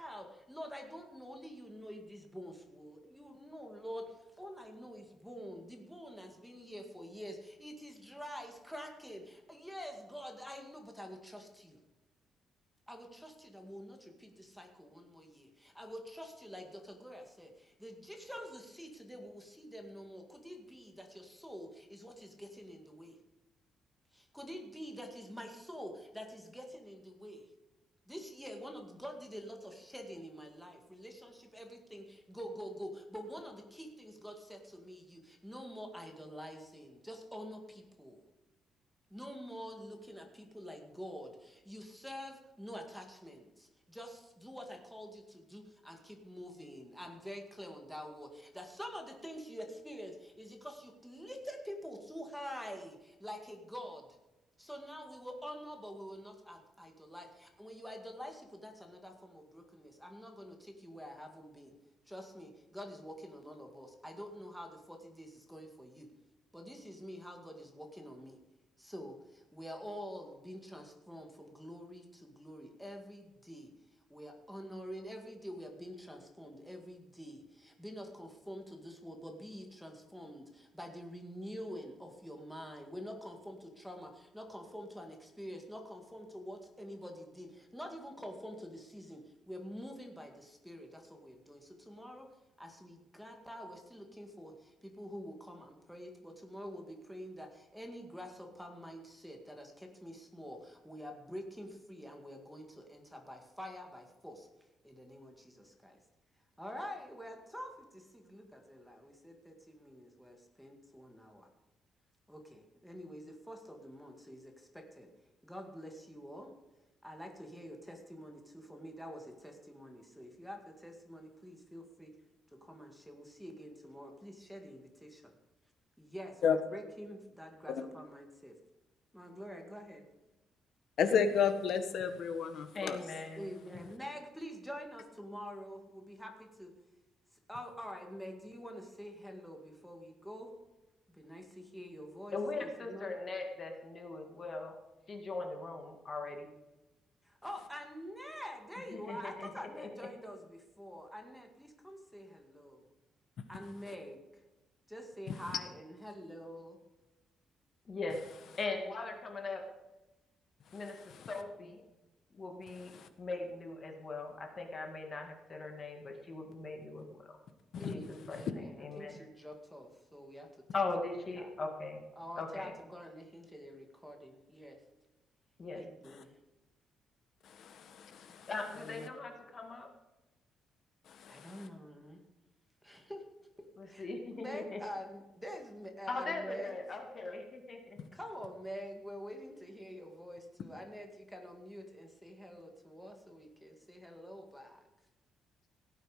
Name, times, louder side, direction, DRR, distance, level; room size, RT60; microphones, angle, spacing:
voice 1, 0.0-11.8 12.9-23.2 24.1-27.5 28.1-38.2 39.1-54.1 54.6-61.7 62.1-66.1 66.5-68.4 68.8-73.7 74.1-92.3 92.6-104.5 104.8-106.0 106.6-111.5 112.3-115.1 115.4-116.5 117.0-122.1 122.5-125.3 126.0-128.6 129.1-130.1 133.4-136.7 137.5-140.5 141.1-143.1 147.3-152.9 153.5-154.2 154.9-156.8 167.8-170.5 171.4-171.5 172.2-174.8 175.7-176.3 181.3-182.2 182.8-183.2 183.6-186.7 188.1-194.8, equal, ahead, 2 dB, 2.0 m, -47 dB
voice 2, 131.0-133.0 163.0-163.1 167.7-167.9 177.6-178.5 181.2-181.6, left 7 dB, 60° left, 9 dB, 1.4 m, -32 dB
voice 3, 132.7-133.5 142.3-144.8 145.1-146.5 148.9-149.5 149.8-149.9 157.9-158.2 158.6-159.6 160.7-161.0 161.3-161.8 162.3-167.4 167.7-169.2 170.7-172.0 172.4-172.7 175.6-175.9 178.5-179.9 183.8-184.8 186.1-188.0, left 3 dB, 30° left, 3 dB, 2.1 m, -40 dB
17.0 x 9.1 x 5.1 m, 1.0 s
cardioid pair, 155°, 0 cm